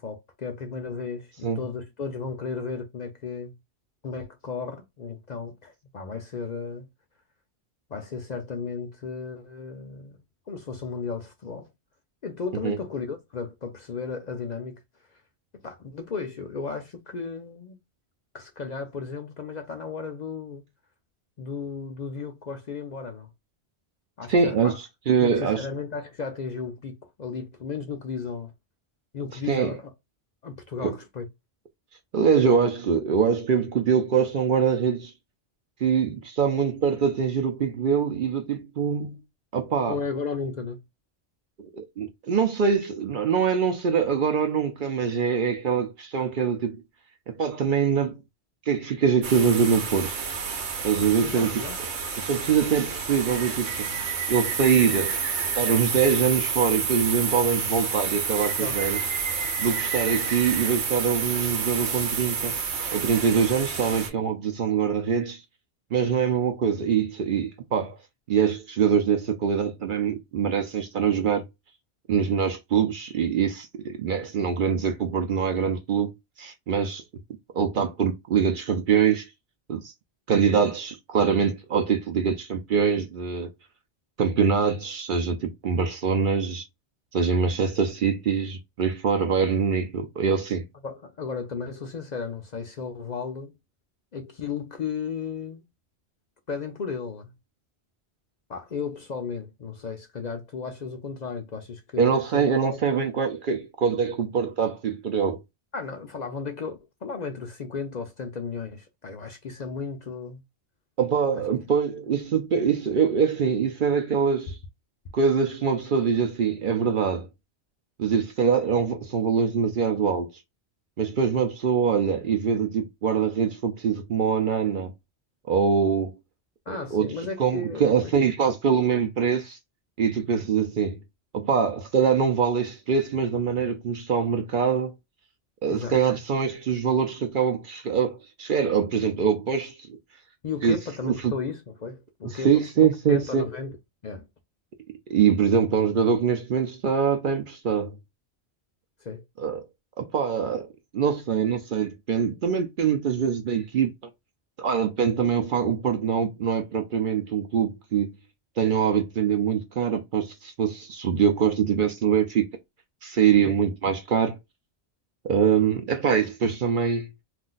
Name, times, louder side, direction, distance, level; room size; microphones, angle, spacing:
voice 1, 0.0-3.5 4.0-6.9 7.9-10.2 10.5-11.7 12.2-14.8 15.1-15.2 15.5-17.8 18.3-20.7 21.4-23.3 24.2-24.8 25.2-28.5 29.1-29.9 30.4-31.3 39.9-40.8 51.2-51.8 58.6-58.8 90.8-93.5 94.1-95.6 96.5-97.3 98.5-102.8 105.7-110.4 111.3-111.5 126.7-128.1 135.6-136.0 140.4-142.5 143.1-143.8 144.0-144.3 149.0-149.2 163.4-163.6, left 5 dB, 50° left, 0.6 m, -34 dB
voice 2, 24.3-24.7 25.1-25.6 29.5-29.7 30.8-30.9 32.1-35.1 35.8-39.2 39.5-40.0 41.7-46.8 47.3-48.2 48.7-50.2 50.8-51.6 52.2-53.9 54.3-55.2 55.5-59.0 59.6-62.6 62.9-65.4 65.9-68.0 68.3-71.5 72.1-76.1 76.4-77.0 77.5-79.2 79.7-79.9 80.3-83.5 84.2-86.7 87.1-90.6 102.0-105.4 111.0-114.6 115.1-117.3 118.0-120.3 121.0-124.9 125.5-126.2 126.9-127.1 127.4-129.6 130.0-131.0 131.3-134.9 135.6-140.0 140.6-140.8 141.0-141.1 142.4-143.4 145.1-148.0 149.4-149.6 150.0-150.7 150.9-153.9 154.6-158.1 158.6-162.4 163.0-164.4 165.2-167.1, right 6 dB, 60° right, 0.6 m, -24 dB
sound 1, 49.2-64.1, right 6 dB, 80° right, 1.0 m, -29 dB
2.5 x 2.1 x 3.8 m
omnidirectional pair, 1.1 m